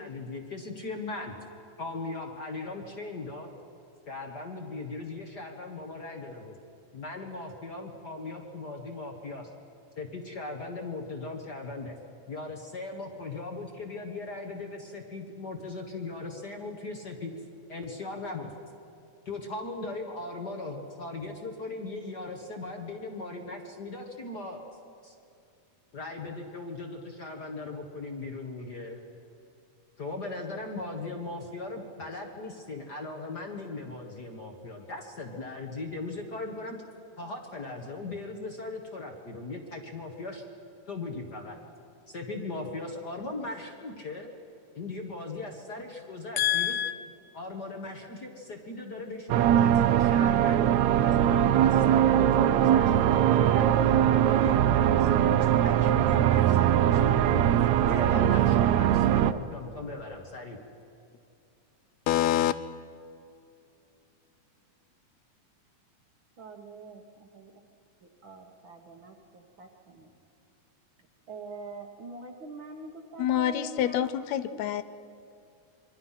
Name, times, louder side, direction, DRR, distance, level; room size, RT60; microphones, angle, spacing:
voice 1, 0.0-1.3 1.8-3.5 4.1-6.5 6.9-9.5 10.0-12.0 12.3-17.3 17.7-18.5 19.2-24.6 25.0-25.1 25.9-29.0 30.0-36.8 37.2-40.4 40.9-41.6 42.1-44.3 44.7-46.8 47.3-50.6 51.0-53.7 54.1-57.6 57.8-60.6, left 3 dB, 40° left, 2 dB, 1.6 m, -38 dB
voice 2, 46.4-46.9 62.1-62.5 73.2-74.8, left 11 dB, 75° left, 13 dB, 1.7 m, -26 dB
sound 1, 49.3-59.3, right 10 dB, 75° right, 1.8 m, -22 dB
voice 3, 66.4-67.5 68.0-70.1 71.3-74.0 74.3-74.4, right 3 dB, 55° right, 3 dB, 1.5 m, -44 dB
26.5 x 24.0 x 5.7 m, 2.5 s
omnidirectional pair, 3.6 m